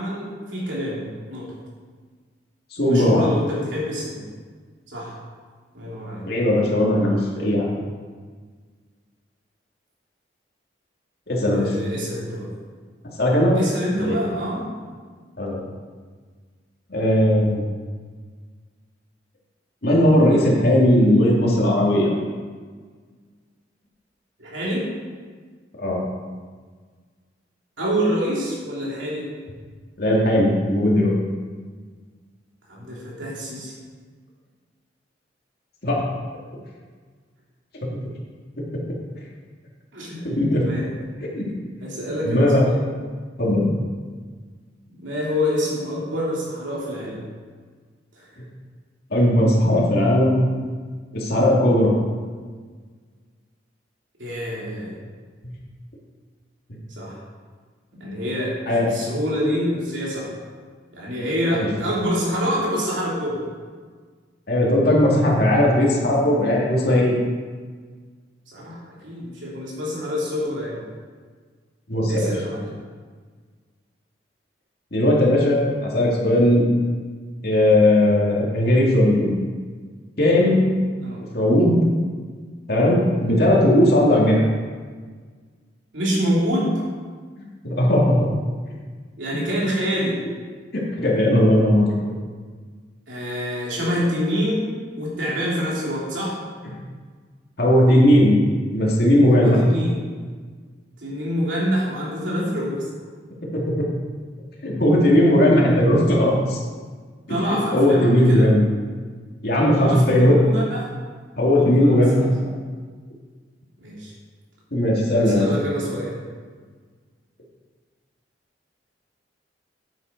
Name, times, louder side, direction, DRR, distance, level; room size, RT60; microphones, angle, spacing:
voice 1, 0.0-1.6 2.8-4.2 4.9-5.2 5.7-6.3 11.5-12.5 13.5-14.7 24.4-24.9 27.8-29.3 32.7-33.7 39.9-40.3 40.5-40.9 41.8-42.8 45.0-47.3 48.1-48.3 54.2-55.0 56.9-57.2 58.0-60.3 60.9-63.5 68.5-70.8 72.1-72.7 81.0-81.3 85.9-86.8 89.2-90.2 93.1-94.7 95.0-96.4 99.3-100.0 101.0-102.8 107.3-108.5 109.8-110.9 111.5-112.3 113.8-114.1 115.1-116.2, equal, 90° right, -5 dB, 3.2 m, -26 dB
voice 2, 2.7-3.3 6.3-7.7 11.3-11.7 13.2-13.5 14.0-14.2 15.4-15.6 16.9-17.6 19.8-22.1 25.8-26.0 30.0-31.1 35.8-36.0 40.2-40.6 41.3-41.5 42.2-42.6 43.4-43.7 49.1-50.4 51.1-51.9 58.0-58.2 58.7-58.9 61.5-61.7 64.5-67.1 71.9-72.3 74.9-76.7 77.4-79.3 80.2-80.8 81.3-81.8 82.7-84.4 87.6-88.2 90.7-91.9 97.6-98.4 98.7-99.6 103.5-103.9 104.6-106.6 107.3-108.6 109.4-110.4 111.4-112.3 114.7-115.5, left 1 dB, 60° left, -3 dB, 2.3 m, -18 dB
9.1 x 7.9 x 4.5 m, 1.6 s
head